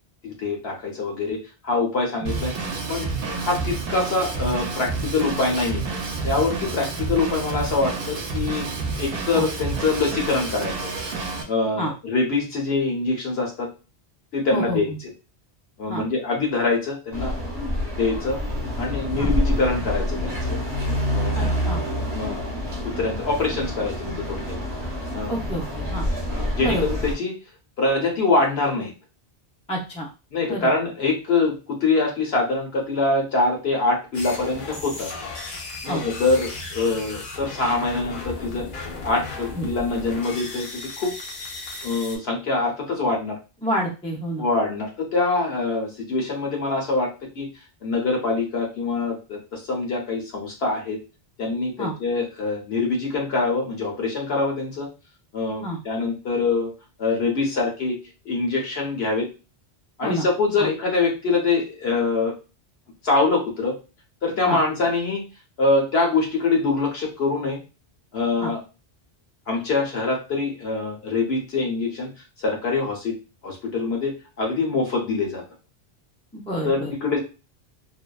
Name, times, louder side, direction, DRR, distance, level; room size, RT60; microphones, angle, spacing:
voice 1, 0.2-1.4 1.6-2.5 2.9-3.1 3.4-5.9 6.2-8.7 9.0-10.9 11.5-13.7 14.3-14.9 15.8-17.3 18.0-18.4 18.8-20.5 21.1-21.4 22.1-22.4 22.8-24.5 25.1-25.3 26.3-27.3 27.8-28.9 30.3-35.1 35.8-38.6 39.0-41.1 41.8-43.4 44.4-47.5 47.8-51.0 51.4-54.9 55.3-56.7 57.0-58.0 58.2-59.3 60.0-62.3 63.0-63.7 64.2-65.2 65.6-67.6 68.1-68.6 69.5-72.1 72.4-73.1 73.4-74.1 74.4-75.4 76.6-77.2, left 3 dB, 70° left, 0 dB, 1.1 m, -24 dB
Drum kit / Drum, 2.3-11.4, right 3 dB, 65° right, 0.7 m, -29 dB
voice 2, 14.5-15.0 15.9-16.0 19.2-19.3 21.3-21.8 25.3-26.1 26.6-26.8 29.7-30.1 30.5-30.7 35.9-36.0 39.6-39.7 43.6-44.4 51.8-51.9 55.6-55.8 60.0-60.2 60.6-60.7 64.5-64.6 68.4-68.5 76.3-76.9, equal, 10° left, -2 dB, 0.3 m, -28 dB
sound 1, 17.1-27.1, equal, 25° right, 0.9 m, -27 dB
sound 2, 34.1-42.2, left 3 dB, 55° left, 0.7 m, -35 dB
2.6 x 2.1 x 2.3 m, 0.31 s
omnidirectional pair, 1.1 m